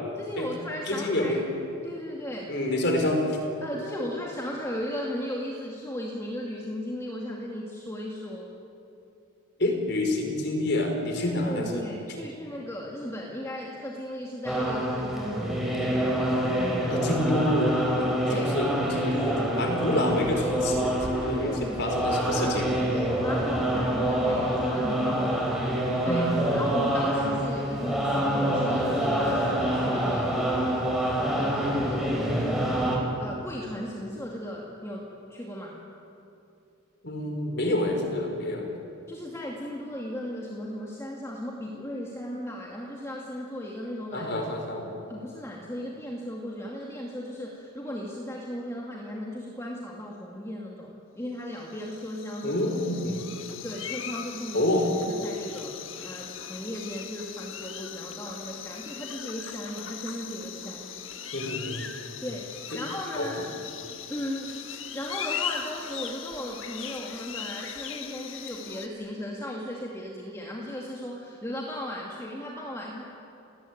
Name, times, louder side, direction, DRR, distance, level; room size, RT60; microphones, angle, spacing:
voice 1, 0.1-1.4 1.8-2.6 3.6-8.5 11.2-15.7 18.2-18.5 21.1-22.6 23.2-25.6 26.0-32.8 33.2-35.8 39.1-44.3 45.1-52.6 53.6-54.7 55.1-60.9 62.2-63.4 64.1-64.5 64.9-73.0, left 1 dB, 15° left, -2 dB, 2.2 m, -36 dB
voice 2, 0.9-1.4 2.5-3.4 9.6-11.8 16.9-22.7 26.0-26.6 37.0-38.7 44.1-44.8 52.4-53.3 54.5-54.9 61.3-61.8 63.2-63.3, left 1 dB, 55° left, 3 dB, 4.8 m, -28 dB
sound 1, 14.5-33.0, right 1 dB, ahead, 4.5 m, -26 dB
sound 2, 51.6-68.9, left 8 dB, 75° left, 1.7 m, -39 dB
29.0 x 19.5 x 9.4 m, 2.8 s
head